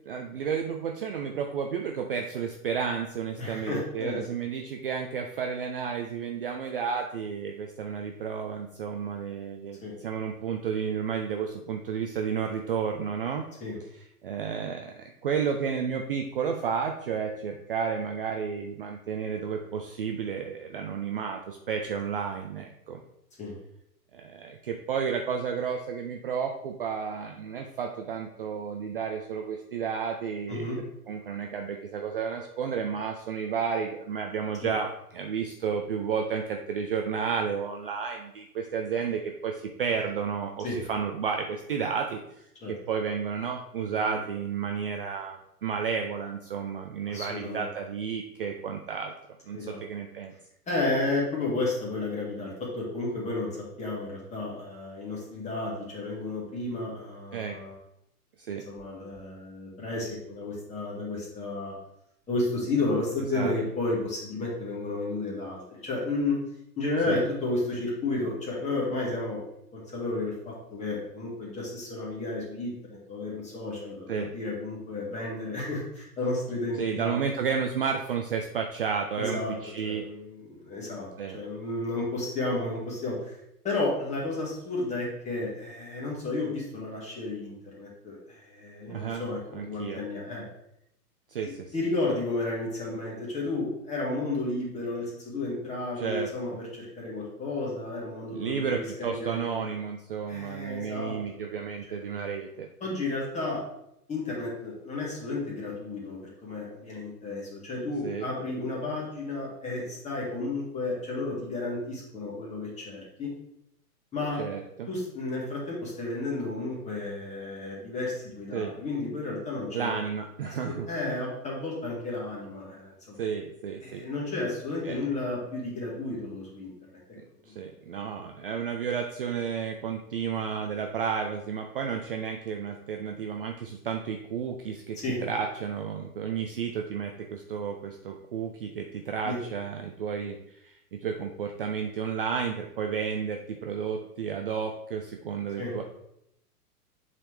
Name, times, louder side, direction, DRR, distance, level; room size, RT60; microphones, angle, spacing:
voice 1, 0.1-13.4 14.2-23.0 24.1-30.7 31.1-49.1 49.5-50.3 57.3-57.6 58.4-58.7 63.3-63.5 67.1-67.2 74.1-74.3 76.8-80.1 81.2-81.4 88.9-89.2 89.5-90.0 91.3-91.7 96.0-96.3 98.3-102.7 108.0-108.3 114.4-114.9 118.5-118.7 119.7-121.2 123.2-124.1 124.8-125.0 127.5-145.8, right 6 dB, 40° right, 3 dB, 0.4 m, -32 dB
voice 2, 3.4-4.2 9.8-9.9 13.6-13.8 23.4-23.6 30.5-30.8 34.6-34.7 40.6-40.8 42.6-42.7 44.1-44.2 47.1-47.7 49.5-49.8 50.7-57.8 58.7-61.8 62.3-66.4 66.8-69.4 69.7-72.7 73.1-77.1 79.2-79.5 79.8-81.1 81.3-83.4 83.6-90.5 91.7-99.7 100.3-101.1 101.9-102.0 102.8-103.6 104.1-113.3 114.1-114.4 114.9-119.9 120.4-120.6 120.9-123.2 123.8-126.7 127.4-127.5 135.0-135.2 139.3-139.4 145.6-145.7, left 2 dB, 15° left, -4 dB, 2.0 m, -32 dB
7.7 x 4.1 x 3.2 m, 0.79 s
figure-of-eight pair, 115°, 47 cm